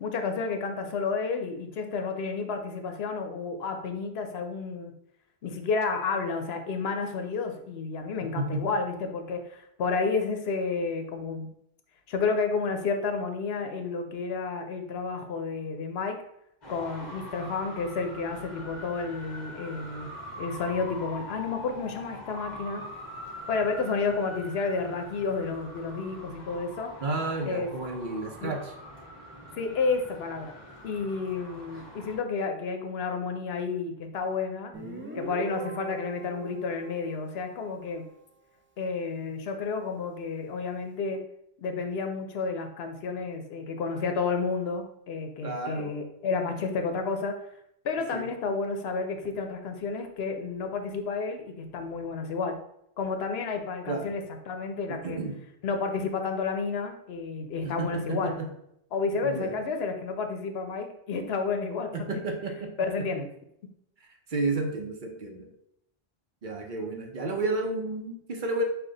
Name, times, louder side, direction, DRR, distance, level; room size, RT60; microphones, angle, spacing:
voice 1, 0.0-4.9 5.4-11.5 12.1-16.2 16.7-20.1 20.4-22.9 23.5-26.9 27.5-27.7 28.4-28.5 29.6-30.5 30.8-34.7 35.1-38.0 38.8-41.2 41.6-47.4 47.8-52.6 53.0-55.2 55.6-58.3 58.9-62.2 62.8-63.3, left 4 dB, 75° left, 6 dB, 0.9 m, -31 dB
Traffic noise roadway noise, 16.6-32.2, equal, 45° left, 1.4 m, -43 dB
voice 2, 27.0-28.7 34.8-35.0 45.4-45.9 48.1-48.3 53.9-54.2 54.9-55.4 57.6-58.5 59.2-59.6 61.9-62.7 64.3-65.5 66.4-68.6, right 2 dB, 55° right, 3 dB, 0.8 m, -31 dB
Guitar, 34.7-38.2, right 2 dB, 15° right, 0.5 m, -40 dB
5.6 x 2.3 x 3.8 m, 0.75 s
omnidirectional pair, 1.1 m